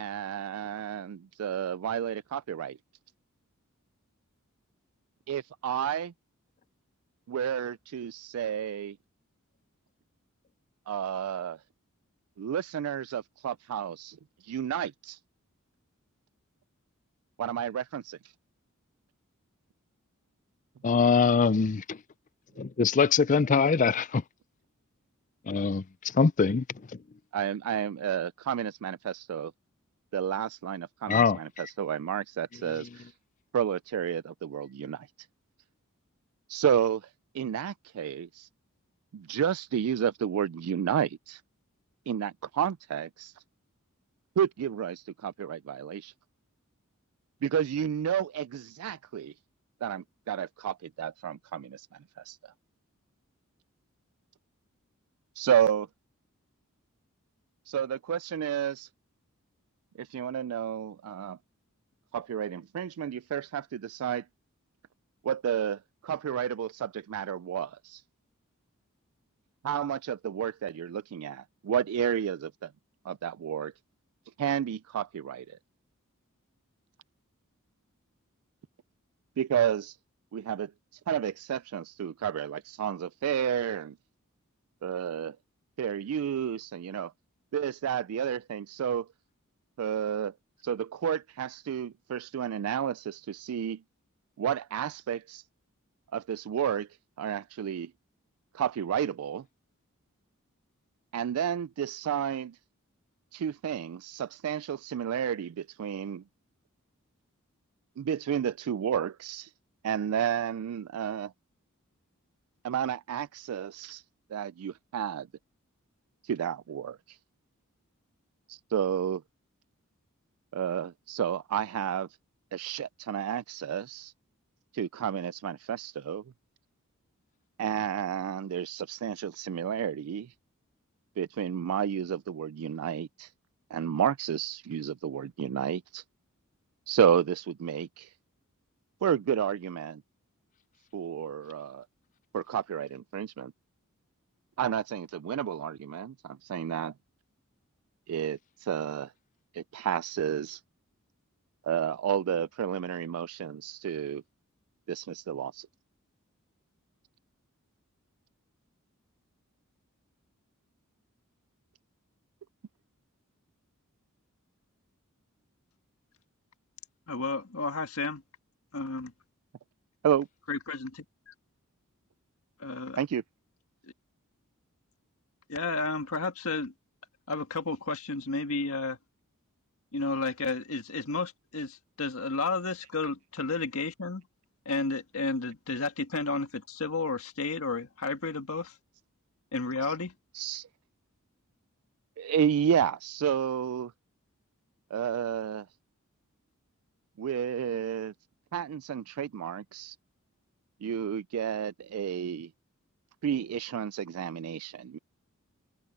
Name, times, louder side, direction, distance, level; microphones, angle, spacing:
voice 1, 0.0-2.8 5.3-6.1 7.3-9.0 10.9-11.6 12.4-14.2 14.4-15.2 17.4-18.2 27.3-29.5 30.1-33.1 33.5-35.1 36.5-37.1 37.3-38.5 39.1-41.4 42.1-43.3 44.4-46.1 47.4-49.3 49.8-51.9 52.2-52.4 55.4-55.9 57.7-58.9 60.0-61.4 62.1-64.2 65.2-68.0 69.6-72.7 73.1-73.7 74.4-75.6 79.4-80.0 80.3-80.7 81.1-84.0 84.8-85.4 85.8-87.1 87.5-89.1 89.8-90.3 90.6-93.8 94.4-95.4 96.1-96.9 97.2-97.9 98.5-99.4 101.1-102.6 103.3-106.2 108.0-109.5 109.8-111.3 112.6-114.0 114.3-115.3 116.2-117.2 118.5-119.2 120.5-122.1 122.5-124.1 124.7-126.2 127.6-130.3 131.2-133.3 133.7-136.0 136.9-138.1 139.0-140.0 140.9-141.8 142.3-143.5 144.6-146.9 148.1-149.1 149.5-150.6 151.6-154.2 154.9-155.7 170.0-170.3 173.0-173.2 190.3-190.7 192.2-193.9 194.9-195.7 197.2-198.1 198.5-200.0 200.8-202.5 203.2-205.0, right 9 dB, 80° right, 0.3 m, -31 dB
voice 2, 20.8-22.0 22.6-24.2 25.5-25.8 26.1-26.6 31.1-31.4, left 5 dB, 35° left, 0.5 m, -23 dB
voice 3, 167.1-168.2 168.7-169.1 170.5-171.3 172.6-173.0 175.5-176.7 177.3-179.0 179.9-184.2 184.6-188.7 189.5-190.1, left 3 dB, 75° left, 1.8 m, -32 dB
head